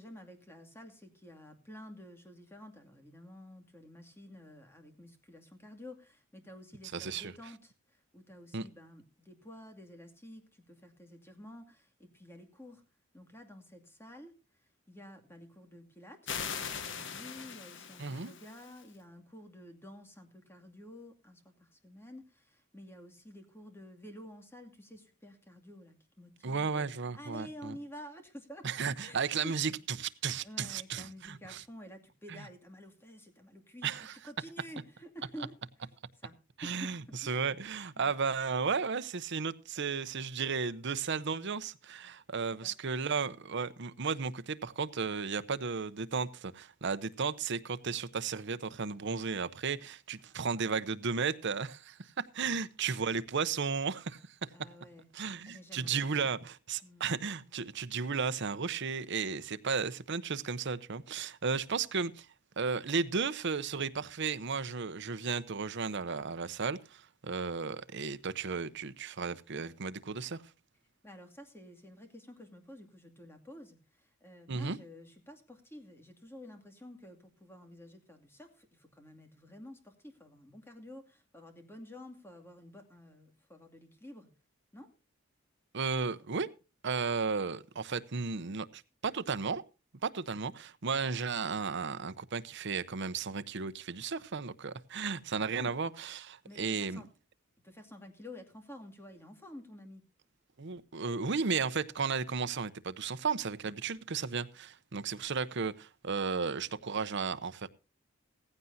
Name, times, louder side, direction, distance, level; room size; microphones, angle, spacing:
voice 1, 0.0-12.8 13.1-14.3 14.9-26.9 27.1-28.7 29.0-29.8 30.4-33.9 34.2-35.5 36.2-36.3 36.6-37.6 37.9-38.1 42.3-42.8 50.3-50.4 52.8-53.1 54.5-56.4 56.8-57.1 71.0-84.3 84.7-84.9 95.5-95.7 96.4-97.1 97.6-100.0, left 1 dB, 10° left, 2.4 m, -51 dB
voice 2, 6.9-7.3 8.5-8.7 18.0-18.3 26.4-27.8 28.6-31.6 32.3-32.5 33.8-34.2 36.6-54.5 55.1-62.3 62.6-70.4 74.5-74.8 85.7-86.5 86.8-89.6 90.0-97.0 100.6-107.7, right 5 dB, 60° right, 0.8 m, -34 dB
sound 1, 16.3-18.8, left 7 dB, 65° left, 1.3 m, -40 dB
16.5 x 15.5 x 2.7 m
head